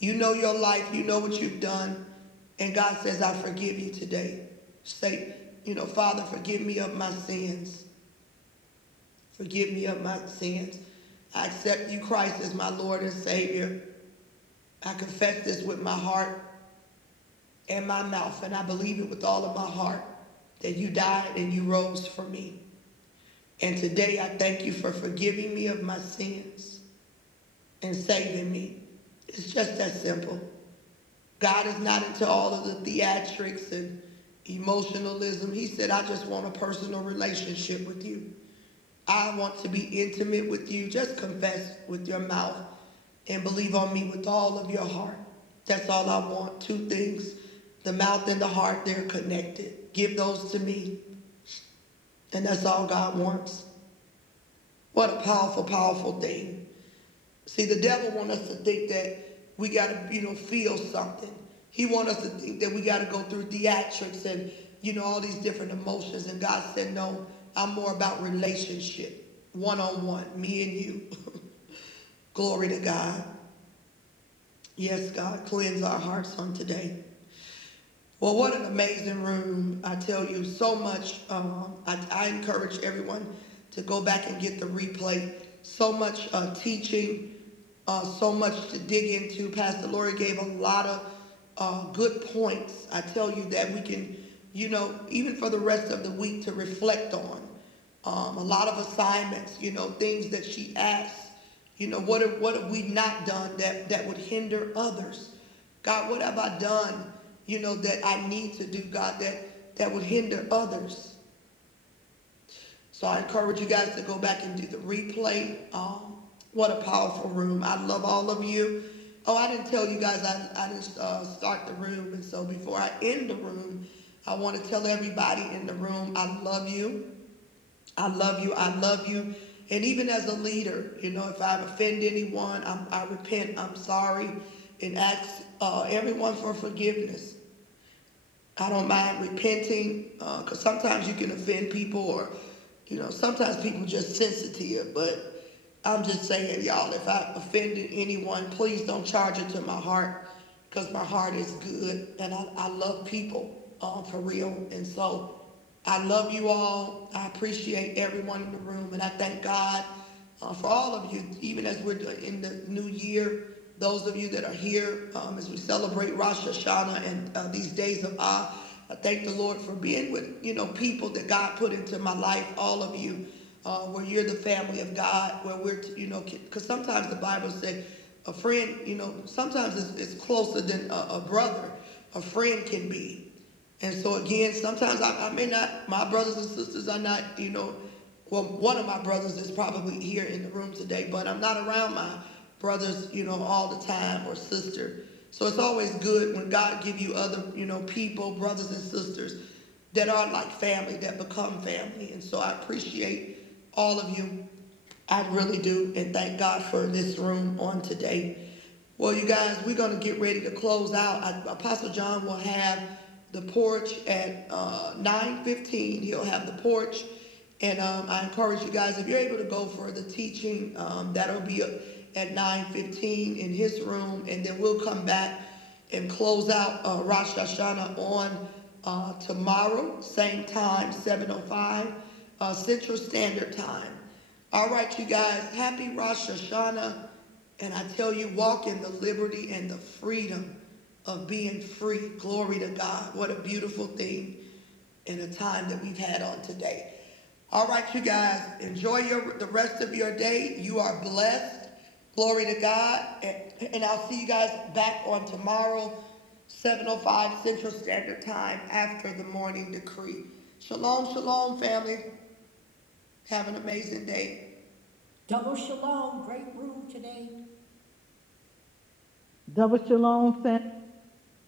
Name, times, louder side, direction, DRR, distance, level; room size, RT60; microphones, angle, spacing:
voice 1, 0.0-2.0 2.6-4.4 4.8-5.2 5.6-7.8 9.4-10.8 11.3-13.7 14.8-16.3 17.7-20.0 20.6-22.5 23.6-26.8 27.8-28.7 29.3-30.4 31.4-33.9 34.4-38.2 39.1-42.6 43.3-45.2 45.7-47.6 47.8-50.9 51.5-51.6 52.3-53.6 54.9-56.6 57.5-59.1 59.6-61.4 61.7-67.2 67.5-69.1 69.5-71.0 71.3-71.4 71.7-72.1 72.3-73.3 74.8-76.9 77.3-77.7 78.2-85.3 85.6-87.2 87.9-91.2 91.6-97.5 98.0-101.3 101.8-105.3 105.8-107.0 107.5-109.4 109.8-111.1 112.5-116.1 116.5-123.8 124.2-127.0 128.0-137.3 138.6-142.6 142.9-145.2 145.8-150.1 150.7-153.5 153.8-155.2 155.8-160.1 160.4-163.3 163.8-183.2 183.8-187.9 188.3-194.9 195.3-199.6 199.9-203.2 203.7-204.4 205.1-208.7 209.0-212.8 213.3-225.6 225.9-228.4 228.8-234.0 234.5-237.0 237.6-240.5 241.0-244.3 245.1-247.1 247.5-251.6 252.2-255.9 256.5-260.2 260.6-262.0 263.3-264.4, left 2 dB, 30° left, 7 dB, 1.2 m, -29 dB
voice 2, 265.3-267.3, right 2 dB, 45° right, 3 dB, 1.9 m, -33 dB
voice 3, 269.5-270.6, equal, ahead, 7 dB, 0.5 m, -23 dB
16.0 x 7.6 x 9.8 m, 1.1 s
head